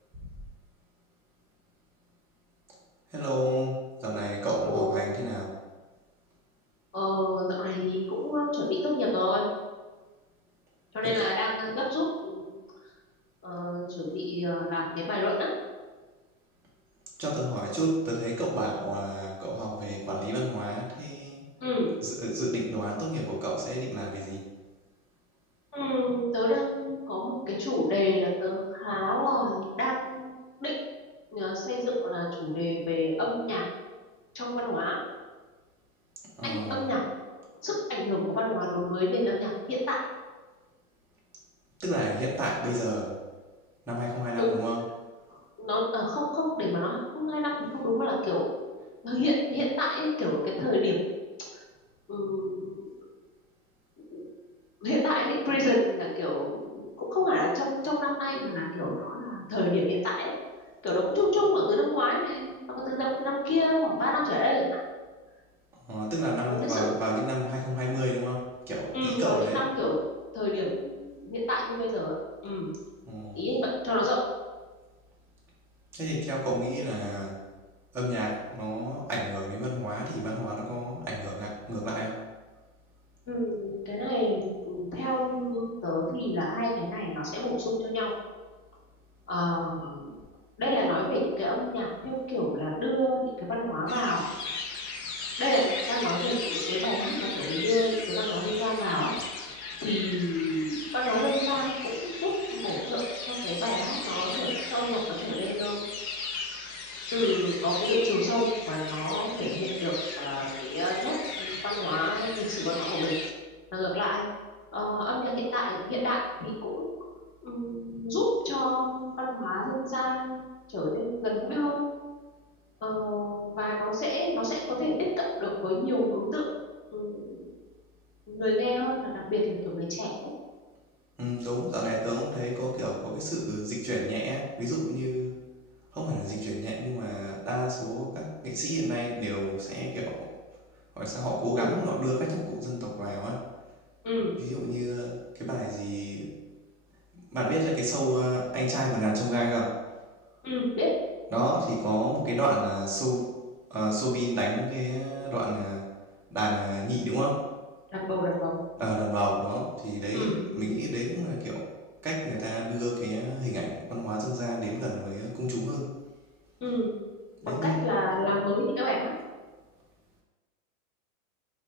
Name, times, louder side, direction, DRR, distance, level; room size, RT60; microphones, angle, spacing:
voice 1, 3.1-5.6 11.0-11.2 17.2-21.4 22.0-24.4 36.4-36.9 41.8-43.2 43.9-44.8 65.9-69.6 73.1-73.4 75.9-77.4 77.9-82.2 131.2-135.4 135.9-140.3 141.0-143.4 144.4-146.3 147.3-149.8 151.3-153.3 153.7-155.9 156.3-157.5 158.8-161.7 162.0-165.9 167.4-167.9, equal, 5° right, -5 dB, 0.4 m, -30 dB
voice 2, 4.6-5.1 6.9-9.5 10.9-12.6 13.4-15.5 21.6-22.0 25.7-30.3 30.6-30.7 31.3-33.6 34.3-35.0 36.4-37.0 37.6-40.0 44.4-44.5 45.3-48.8 49.0-51.0 52.1-52.8 54.1-54.2 54.8-60.3 60.8-64.8 66.5-66.9 68.9-70.0 70.3-72.1 72.4-72.7 73.3-74.2 83.3-88.1 89.3-90.1 90.6-94.3 95.4-99.1 99.8-105.8 107.1-113.1 113.7-114.2 114.7-116.9 117.4-120.4 120.7-121.8 122.8-126.4 126.9-127.5 128.3-130.3 141.5-141.8 144.0-144.3 150.4-150.9 157.9-158.6 160.1-160.8 166.6-166.9 167.4-169.1, left 1 dB, 30° left, -4 dB, 0.9 m, -29 dB
sound 1, 93.9-113.3, left 4 dB, 50° left, 0.6 m, -37 dB
3.0 x 2.2 x 4.0 m, 1.3 s
hypercardioid pair, 125°, 44 cm